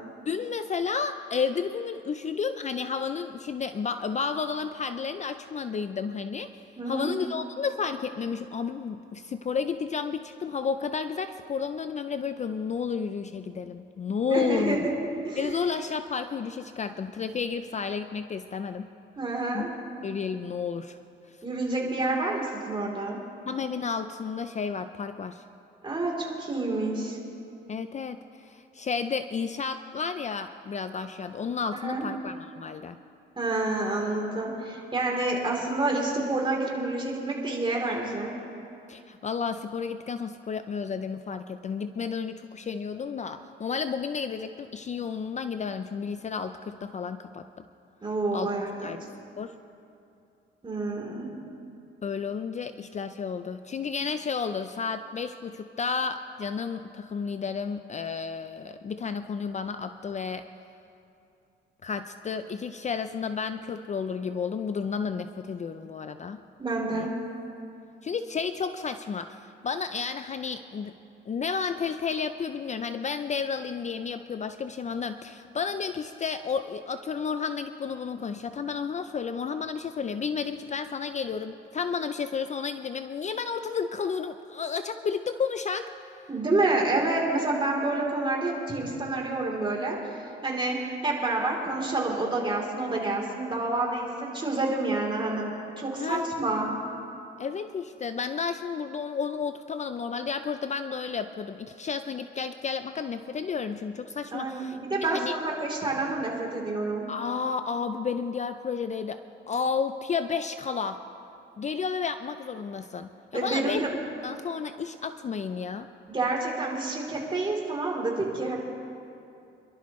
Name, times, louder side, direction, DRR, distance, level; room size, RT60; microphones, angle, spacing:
voice 1, 0.3-14.8 15.4-18.9 19.5-19.7 20.0-21.0 23.5-25.4 27.7-33.0 38.9-47.6 48.3-49.0 49.4-49.5 52.0-60.4 61.8-66.4 66.9-67.1 68.0-70.9 71.3-85.9 96.0-96.2 97.4-105.4 107.1-109.2 109.5-111.0 111.6-113.8 114.2-115.9, left 6 dB, 35° left, 10 dB, 0.5 m, -32 dB
voice 2, 6.8-7.1 14.3-14.9 15.2-15.6 19.2-19.7 21.4-23.2 25.8-27.2 31.7-32.1 33.4-38.3 48.0-48.9 50.6-51.3 66.6-67.1 86.3-90.0 90.4-90.8 91.0-96.7 104.3-107.1 113.3-113.9 116.1-118.6, right 2 dB, 25° right, -1 dB, 3.4 m, -28 dB
26.5 x 12.5 x 3.1 m, 2.6 s
cardioid pair, 90°, 20 cm